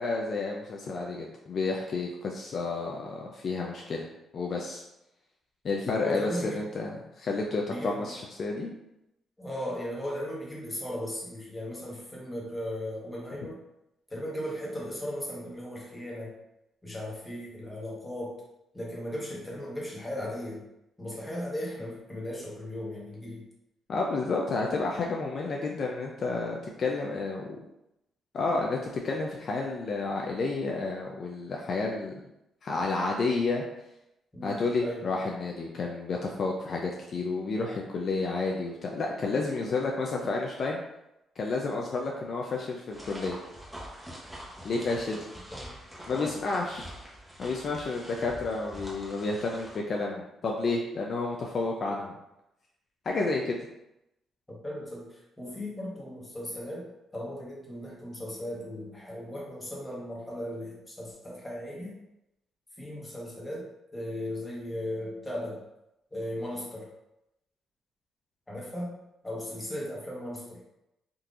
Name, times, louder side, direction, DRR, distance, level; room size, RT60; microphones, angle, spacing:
voice 1, 0.0-4.1 4.3-4.8 5.6-8.7 23.9-27.6 28.3-32.1 32.6-33.6 34.4-40.8 41.4-43.4 44.6-45.2 46.1-46.9 47.4-52.1 53.0-53.6, left 3 dB, 50° left, -1 dB, 0.4 m, -30 dB
voice 2, 6.0-6.7 7.7-8.1 9.4-13.6 14.1-16.3 16.8-18.4 18.7-20.6 21.0-23.4 34.3-35.0 45.5-45.7 46.1-46.4 54.5-62.0 62.8-65.6 66.1-66.9 68.5-68.9 69.2-70.6, left 1 dB, 15° left, -3 dB, 1.1 m, -37 dB
sound 1, 42.9-49.8, equal, 10° right, 1.0 m, -45 dB
3.7 x 2.7 x 2.4 m, 0.88 s
cardioid pair, 90°, 0 cm